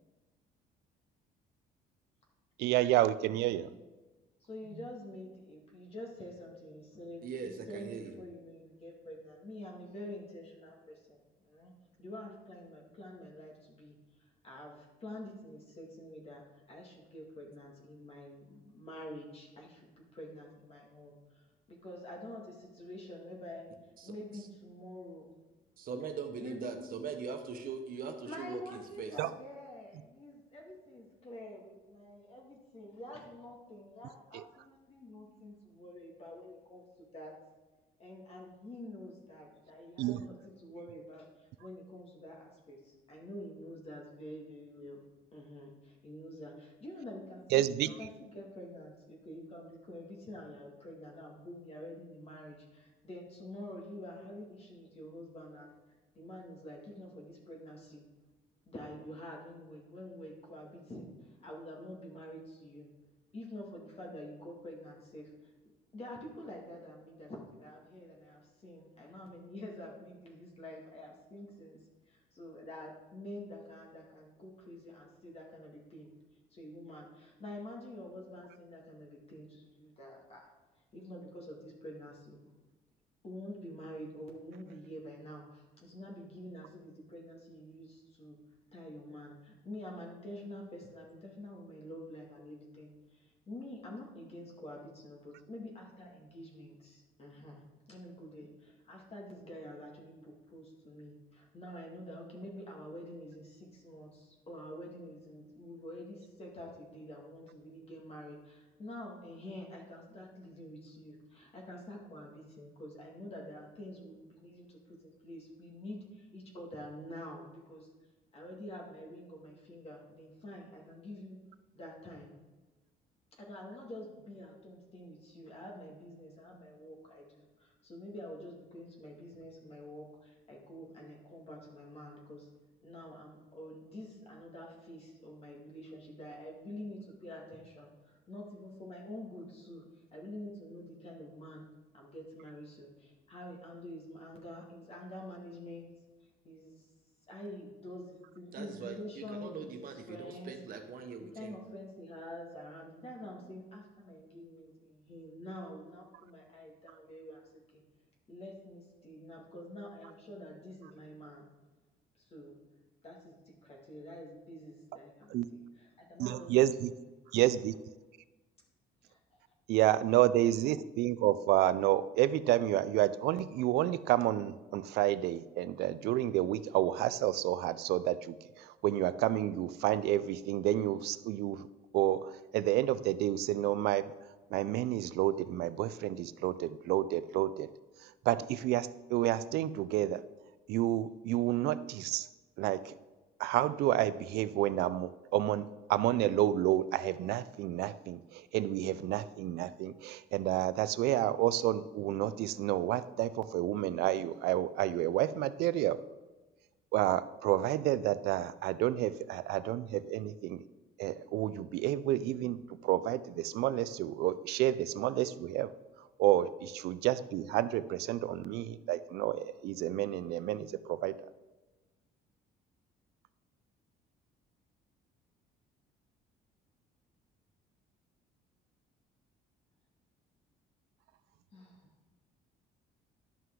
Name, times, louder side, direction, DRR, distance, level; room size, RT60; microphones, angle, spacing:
voice 1, 2.6-3.7 29.2-29.3 34.3-34.4 40.0-40.2 47.5-47.9 165.3-165.4 166.2-166.9 167.3-167.7 169.7-181.7 181.9-184.1 184.5-187.7 188.0-190.2 190.7-192.3 192.6-192.9 193.4-206.0 206.9-210.6 211.0-215.7 216.2-221.3, right 14 dB, 80° right, 16 dB, 0.4 m, -30 dB
voice 2, 3.2-3.8 4.4-11.7 12.0-14.0 14.4-21.4 21.7-23.7 24.0-25.3 26.4-26.8 28.2-37.3 38.0-45.0 45.3-55.8 56.2-58.0 58.7-62.9 63.3-65.5 65.9-71.8 72.1-76.1 76.5-80.5 80.9-82.5 83.2-88.4 88.7-97.6 97.9-117.9 118.3-121.4 121.7-122.3 123.4-132.5 132.8-141.7 141.9-145.9 146.4-146.8 147.3-150.6 151.1-157.4 157.7-157.8 158.3-161.4 162.2-162.6 163.0-166.6 169.1-169.2 231.5-231.9, left 1 dB, 35° left, -1 dB, 1.9 m, -48 dB
voice 3, 7.2-8.2 24.0-24.5 25.8-29.1 148.5-151.6, right 6 dB, 55° right, 6 dB, 1.1 m, -42 dB
11.0 x 5.7 x 3.7 m, 1.2 s
cardioid pair, 110°, 17 cm